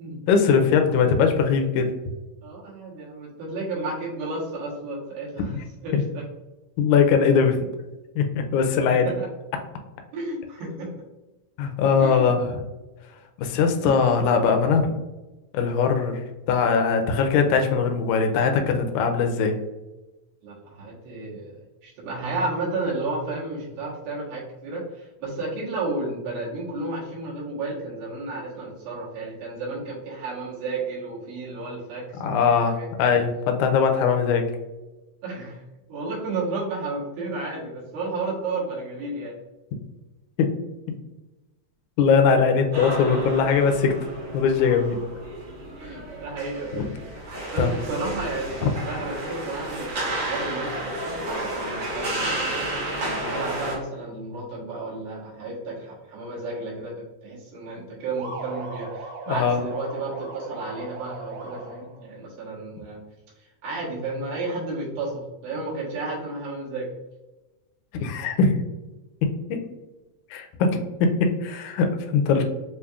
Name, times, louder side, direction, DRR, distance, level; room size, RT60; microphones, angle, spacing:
voice 1, 0.3-1.9 5.9-6.0 6.8-7.6 8.2-8.3 8.5-9.1 11.6-12.6 13.4-15.0 15.5-19.6 32.2-34.4 40.4-40.5 42.0-43.9 44.3-45.0 46.7-46.9 47.6-47.7 48.6-48.7 59.3-59.6 67.9-68.6 69.2-69.6 70.3-72.4, left 5 dB, 85° left, 4 dB, 1.7 m, -21 dB
voice 2, 2.4-6.2 9.0-9.3 10.1-10.9 12.0-12.4 20.4-33.1 34.1-34.2 35.2-39.4 45.8-46.9 47.5-52.6 53.1-63.0 63.6-66.9, right 2 dB, 90° right, -6 dB, 3.2 m, -32 dB
sound 1, 42.7-53.8, right 1 dB, 50° right, 1.5 m, -32 dB
sound 2, 58.2-62.1, right 4 dB, 70° right, 1.9 m, -38 dB
6.8 x 2.8 x 2.3 m, 1.1 s
omnidirectional pair, 4.0 m